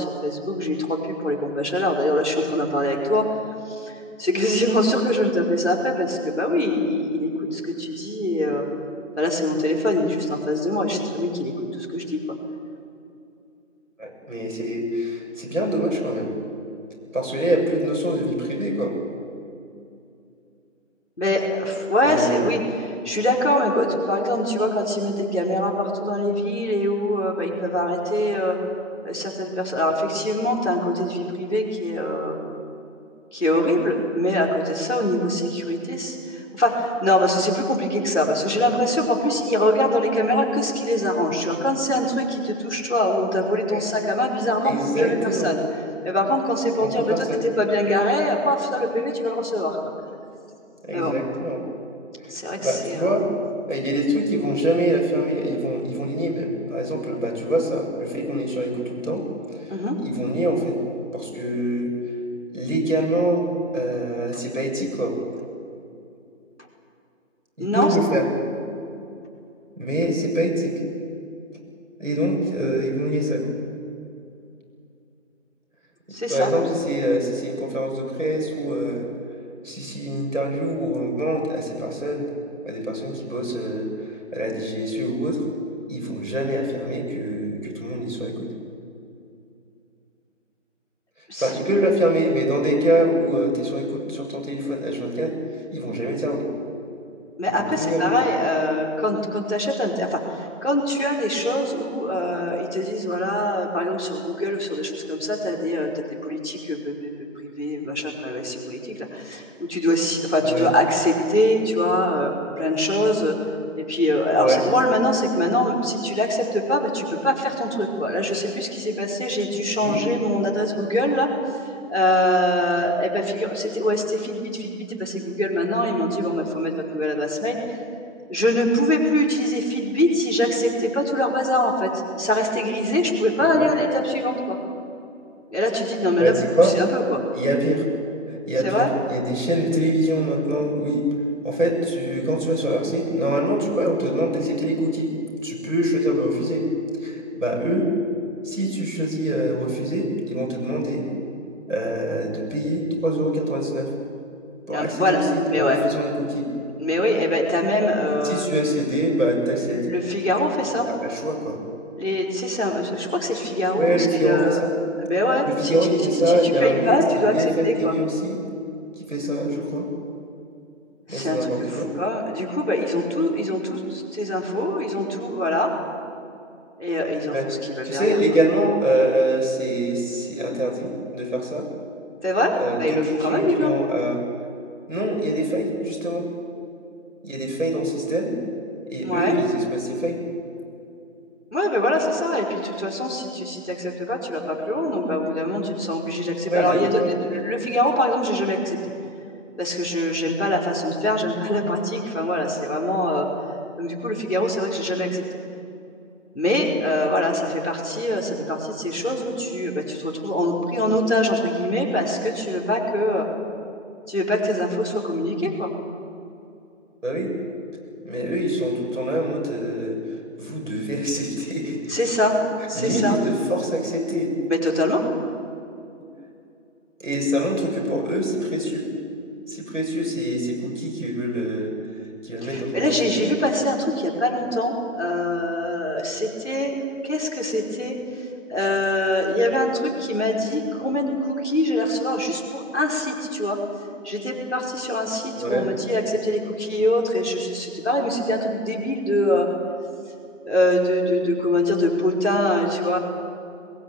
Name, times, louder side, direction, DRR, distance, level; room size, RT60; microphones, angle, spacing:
voice 1, 0.0-3.4 3.8-3.9 4.2-8.7 9.2-12.2 21.2-22.6 23.0-28.6 29.0-32.4 33.3-45.6 46.0-49.8 50.9-51.2 52.3-53.1 59.7-60.0 67.6-67.9 76.1-76.5 91.3-91.5 97.4-107.1 107.4-113.4 113.8-121.3 121.9-127.8 128.3-134.6 135.5-136.4 136.6-137.2 138.6-138.9 154.7-155.2 155.5-155.8 156.8-158.5 159.7-160.9 162.0-164.6 165.0-165.7 166.3-168.0 171.1-175.7 176.8-178.2 182.2-183.7 189.0-189.3 191.5-198.8 199.6-203.3 203.8-205.2 206.4-213.3 214.1-215.7 221.9-222.4 222.7-223.2 224.5-225.0 232.4-238.0 238.5-243.6 244.0-249.5 250.5-253.0, left 1 dB, 60° left, -1 dB, 5.3 m, -23 dB
voice 2, 14.0-16.3 17.1-19.0 22.0-22.5 43.7-43.8 44.6-45.6 46.8-47.4 50.8-51.6 52.6-53.2 53.7-59.2 60.0-60.8 61.1-61.9 62.5-63.4 63.7-65.1 67.6-68.2 69.8-70.7 72.0-73.6 76.3-79.1 79.6-82.3 82.7-83.9 84.3-85.4 85.9-88.5 91.4-95.3 95.7-96.5 97.5-98.2 110.4-110.7 114.4-114.6 119.8-120.0 133.4-133.7 136.2-136.7 137.4-137.8 138.3-141.1 141.4-145.1 145.4-146.7 147.0-147.9 148.4-151.1 151.7-153.9 154.7-156.5 158.2-159.8 160.6-160.7 161.0-161.6 163.8-164.7 165.4-168.4 169.0-169.9 171.1-171.9 177.3-177.5 177.8-181.7 182.6-184.2 184.9-186.3 187.2-188.4 188.9-190.2 196.5-197.1 217.0-217.3 218.0-220.1 220.4-221.8 222.7-224.3 227.0-228.9 229.5-231.7 232.2-233.0 245.4-245.7, equal, 80° right, 0 dB, 7.6 m, -24 dB
22.0 x 21.5 x 9.0 m, 2.5 s
figure-of-eight pair, 170°, 38 cm